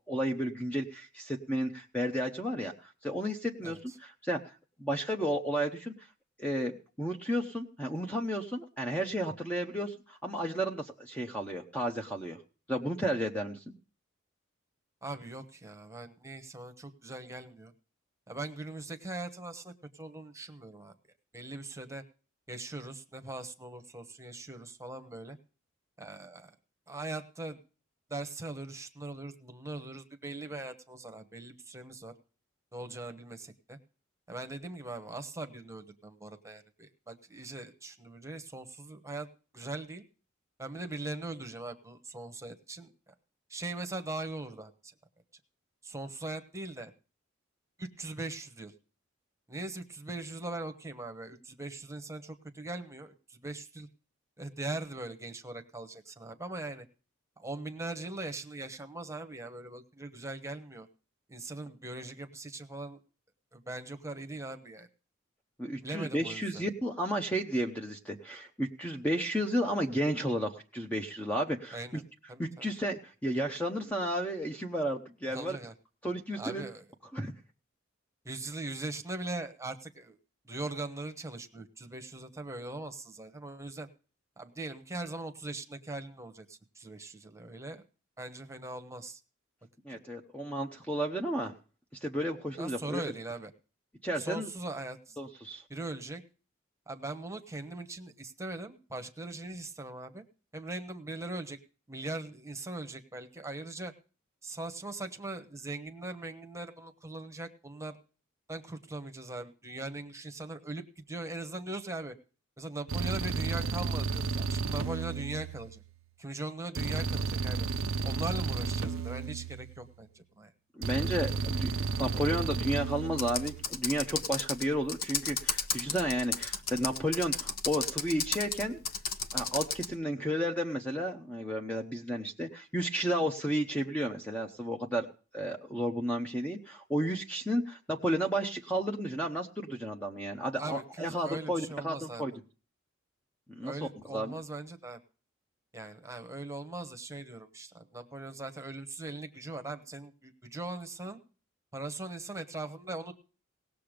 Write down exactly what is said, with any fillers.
olayı böyle güncel hissetmenin verdiği acı var ya. Mesela onu hissetmiyorsun. Evet. Mesela başka bir olaya düşün. E, unutuyorsun. Yani unutamıyorsun. Yani her şeyi hatırlayabiliyorsun. Ama acıların da şey kalıyor. Taze kalıyor. Mesela bunu tercih eder misin? Abi yok ya. Ben neyse bana çok güzel gelmiyor. Ya ben günümüzdeki hayatın aslında kötü olduğunu düşünmüyorum abi. Yani belli bir sürede yaşıyoruz. Ne pahasına olursa olsun yaşıyoruz falan böyle. Ee, hayatta dersler alıyoruz, şunlar alıyoruz, bunlar alıyoruz. Bir belli bir hayatımız var abi. Belli bir süremiz var. Ne olacağını bilmesek de. Ya ben dediğim gibi abi asla birini öldürmem bu arada yani. Bir- Bak iyice düşündüğümce sonsuz hayat güzel değil. Ben bir de birilerini öldüreceğim abi bu sonsuz hayat için. Ya şey mesela daha iyi olurdu abi mesela bence. Sonsuz hayat değil de üç yüz beş yüz yıl. Neyse üç yüz beş yüz yıla ben okeyim abi. üç yüz beş yüz insana çok kötü gelmiyor. üç yüz beş yüz yıl e, değerdi böyle genç olarak kalacaksın abi. Ama yani on binlerce yılla yaşını yaşanmaz abi ya. Böyle bakınca güzel gelmiyor. İnsanın biyolojik yapısı için falan e, bence o kadar iyi değil abi yani. Bilemedim o üç yüz beş yüz yüzden. yıl ama şey diyebiliriz işte. üç yüz beş yüz yıl ama genç olarak üç yüz beş yüz yıl abi. Aynen. Üç- Tabii tabii. 300 sen ya yaşlanırsan abi işin var artık yani var. Kalacak abi. Son iki yüz Abi sene yüz yılı yüz yaşında bile artık duyu organları çalışmıyor. üç yüz beş yüzde tabii öyle olamazsın zaten. O yüzden abi diyelim ki her zaman otuz yaşındaki halin olacaksın üç yüz beş yüz yıla öyle. Bence fena olmaz. Bakınca. evet evet o mantıklı olabilir ama işte böyle bir Ha, koşulunca soru öyle değil abi. içersen Sonsuz hayat. sonsuz. Biri ölecek. Abi ben bunu kendim için istemedim. Başkaları için hiç istemem abi. Hem random birileri ölecek. Milyar insan ölecek belki. Ayrıca saçma saçma zenginler menginler bunu kullanacak. Bunlardan kurtulamayacağız abi. Dünyanın en güçlü insanlar ölüp gidiyor. En azından diyoruz ya abi. Mesela Napolyon'a bir dünya kalmadı diyoruz abi. Şimdi Napolyon'a dünya kalacak. Kim Jong-un'a dünya kalacak yani. Onlarla mı uğraşacağız? Bence hiç gerek yok bence buna yani. Bence Napolyon'da dünya kalmaz abi. Dünya çok başka bir yer olur. Çünkü düşünsene yani Napolyon o sıvıyı içerken ha, alt kesimden kölelerden mesela hani böyle ya da bizden işte yüz kişi daha o sıvıyı içebiliyor mesela. Sıvı o kadar e, zor bulunan bir şey değil. O yüz kişinin Napolyon'a baş kaldırdığını düşün abi. Nasıl durduracaksın adamı yani? Hadi Abi a- kötü yakaladın öyle bir koydun şey olmaz yakaladın abi. koydun. Nasıl Öyle olmaz abi? olmaz bence de abi. Yani abi öyle olmaz da şey diyorum işte abi. Napolyon zaten ölümsüz elinde gücü var abi. Senin gü- gücü olan insanın parası olan insan etrafında onu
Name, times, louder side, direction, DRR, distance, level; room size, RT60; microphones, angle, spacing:
voice 1, 0.1-2.7 3.0-4.5 4.8-5.9 6.4-12.4 12.7-13.7 65.6-71.8 72.4-75.6 76.0-76.6 77.1-77.3 89.8-91.5 92.0-93.0 94.0-94.5 95.2-95.6 120.7-128.8 129.3-135.1 135.3-142.3 143.5-143.7 144.1-144.4, equal, 5° left, 3 dB, 0.8 m, -32 dB
voice 2, 3.6-4.0 15.0-17.7 18.3-21.0 21.3-22.0 22.5-25.4 26.0-26.5 26.9-27.6 28.1-32.1 32.7-33.8 34.3-39.3 39.5-40.0 40.6-43.1 43.5-44.9 45.8-46.9 47.8-48.7 49.5-53.9 54.4-56.9 57.4-60.9 61.3-63.0 63.5-64.9 65.8-66.6 71.7-72.0 72.3-72.6 75.2-75.7 76.4-76.9 78.2-80.2 80.4-83.9 84.4-87.8 88.2-89.2 89.9-90.0 92.6-93.5 94.2-95.2 95.7-96.2 96.9-100.2 100.5-101.6 101.9-103.9 104.4-108.0 108.5-112.1 112.6-115.8 116.2-117.7 118.0-120.5 140.6-142.2 143.6-145.0 145.7-151.2 151.7-153.1, right 2 dB, 15° right, 7 dB, 1.1 m, -40 dB
sound 1, 112.9-116.0 116.7-120.0 120.8-123.7, right 4 dB, 90° right, 0.7 m, -33 dB
Computer keyboard, 123.1-129.9, left 5 dB, 50° left, 0.9 m, -34 dB
18.5 x 6.9 x 5.1 m, 0.38 s
head